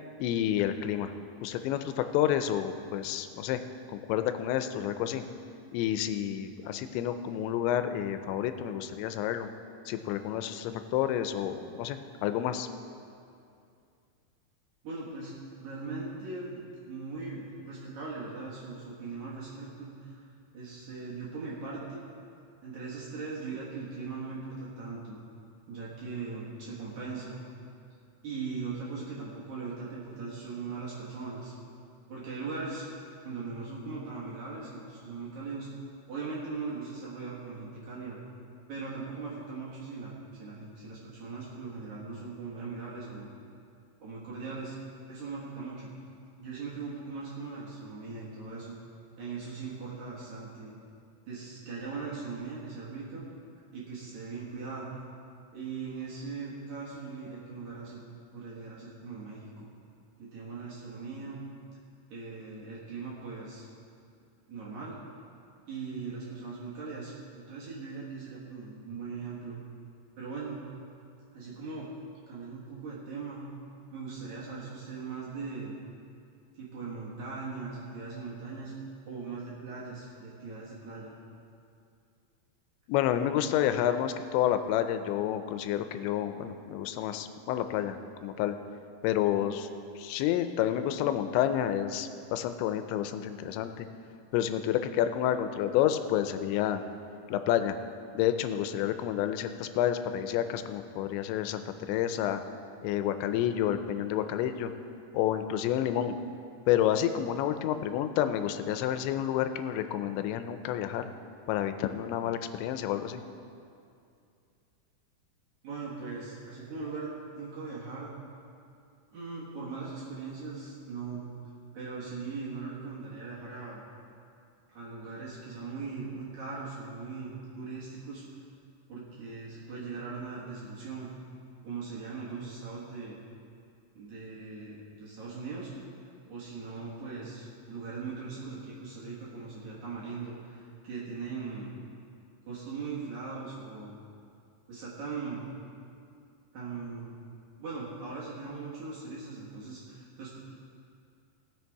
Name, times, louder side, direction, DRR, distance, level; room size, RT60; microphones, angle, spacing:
voice 1, 0.2-1.1 1.4-3.6 3.9-5.2 5.7-9.5 9.9-12.7 82.9-88.6 89.0-89.7 90.0-93.9 94.3-96.8 97.3-97.8 98.1-102.4 102.8-104.7 105.1-106.2 106.7-111.1 111.5-113.2, left 11 dB, 90° left, 9 dB, 2.9 m, -29 dB
voice 2, 14.8-15.3 15.6-20.3 20.5-22.0 22.6-25.2 25.7-27.4 28.2-31.5 32.1-32.8 33.2-35.7 36.1-38.2 38.7-43.3 44.0-44.7 45.1-45.9 46.4-48.8 49.2-50.7 51.3-53.2 53.7-54.9 55.5-58.0 58.3-59.7 60.2-61.4 62.1-63.7 64.5-65.0 65.7-69.6 70.2-70.6 71.3-71.9 72.3-73.4 73.9-75.7 76.6-78.7 79.1-81.2 115.6-118.1 119.1-121.2 121.7-123.8 124.7-128.4 128.9-131.1 131.6-133.2 134.0-135.7 136.3-141.8 142.4-144.0 144.7-145.4 146.5-147.1 147.6-150.4, right 4 dB, 60° right, -7 dB, 2.2 m, -39 dB
18.0 x 6.6 x 4.7 m, 2.5 s
omnidirectional pair, 5.1 m